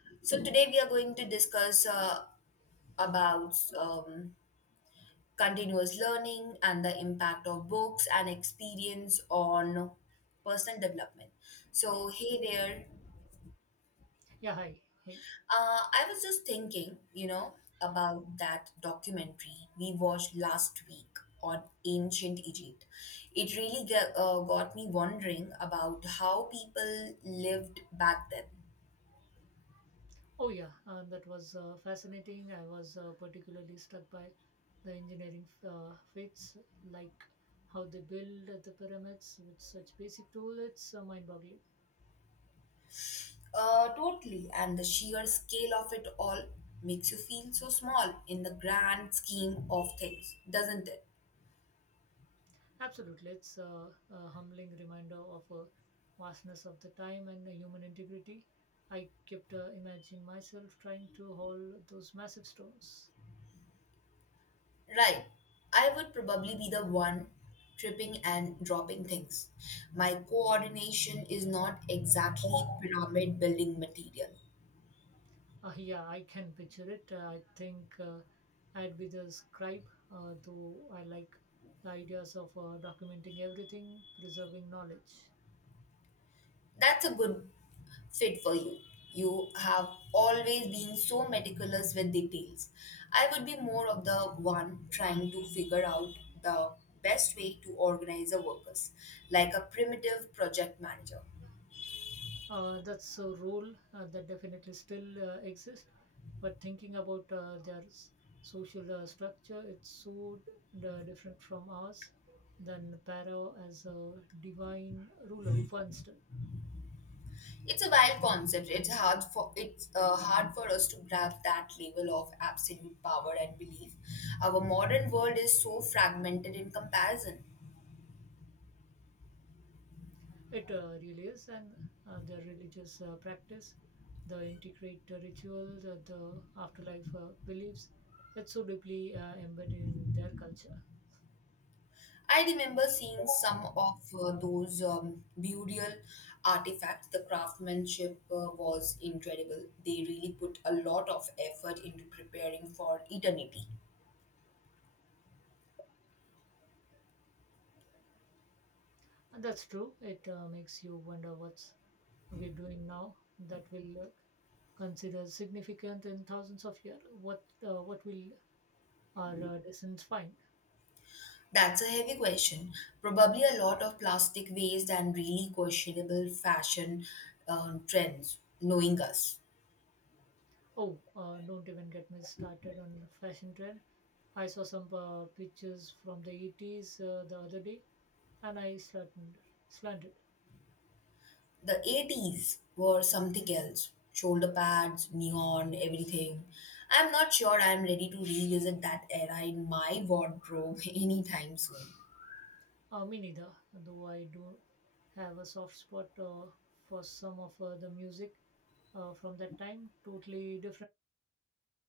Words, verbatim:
So today we are going to discuss uh, about um, continuous learning and the impact of books and experience on personal development. So hey there, Yeah, hi. Hey. uh, I was just thinking, you know, about that documentary we watched last week on ancient Egypt. It really get, uh, got me wondering about how people lived back then. Oh, yeah, uh, that was uh, fascinating. I was uh, particularly struck by the engineering uh, feats, like how they build the pyramids with such basic tools. It's uh, mind-boggling. Uh, totally. And the sheer scale of it all makes you feel so small in the grand scheme of things, doesn't it? Absolutely, it's uh, a humbling reminder of a vastness of the time and the human integrity. I kept uh, imagining myself trying to hold those massive stones. Right. I would probably be the one tripping and dropping things. My coordination is not exactly pyramid building material. Uh, yeah, I can picture it. Uh, I think uh, I'd be the scribe, uh, though I like the ideas of uh, documenting everything, preserving knowledge. That's a good fit for you. You have always been so meticulous with details. I would be more of the one trying to figure out the best way to organize the workers, like a primitive project manager. Uh, that's a role uh, that definitely still uh, exists, but thinking about uh, their s- social uh, structure, it's so d- uh, different from ours than Pharaoh as a divine ruler, for instance. It's a wild concept. It's hard for it's uh, hard for us to grasp that level of absolute power and belief. Our modern world is so fragmented in comparison. It uh, really is, and uh, the religious uh, practice, the integrate uh, ritual, the, the afterlife uh, beliefs, it's so deeply uh, embedded in their culture. I remember seeing some of uh, those um, burial artifacts. The craftsmanship uh, was incredible. They really put a lot of effort into preparing for eternity. And that's true. It uh, makes you wonder what's we're doing now that will uh, consider significant in thousands of years. What uh, what will our uh, descendants find? That's a heavy question. Probably a lot of plastic waste and really questionable fashion um, trends, knowing us. Oh, uh, don't even get me started on fashion trend. I saw some uh, pictures from the eighties uh, the other day, and I slanted. slanted. The eighties were something else. Shoulder pads, neon, everything. I'm not sure I'm ready to revisit that era in my wardrobe anytime soon. Uh, me neither, though I do have a soft spot uh, for some of uh, the music uh, from that time. Totally different.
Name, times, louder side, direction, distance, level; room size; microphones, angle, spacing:
voice 1, 0.0-2.3 3.0-4.3 5.4-9.9 10.5-13.0 15.1-17.5 17.8-21.0 21.4-28.5 42.9-46.5 46.8-51.0 64.9-65.3 65.7-67.3 67.8-74.4 83.3-83.4 84.2-84.4 86.8-87.5 87.9-96.8 97.0-102.6 106.3-106.4 115.4-115.7 116.3-116.8 117.1-128.0 130.0-130.1 130.5-130.6 131.8-131.9 132.1-132.3 139.8-140.4 140.7-141.0 142.0-153.8 162.3-162.4 169.4-169.5 171.1-178.4 178.6-179.4 182.6-182.7 191.6-193.9 194.1-202.6, left 5 dB, 40° left, 0.4 m, -33 dB
voice 2, 14.3-14.8 15.0-15.2 17.8-17.9 30.4-34.3 34.8-37.1 37.7-41.6 52.8-55.7 56.2-58.4 58.9-63.1 75.6-78.2 78.7-81.3 81.8-85.3 101.4-101.5 102.5-106.0 106.4-108.1 108.4-116.2 130.5-133.7 134.2-137.9 138.3-140.8 159.3-161.7 162.3-164.1 164.8-168.4 169.1-170.3 180.8-183.8 184.3-187.8 188.4-189.4 189.7-190.1 202.9-204.6 205.1-206.5 206.9-208.3 208.9-210.8, right 1 dB, 70° right, 1.1 m, -45 dB
3.0 x 2.8 x 2.3 m
head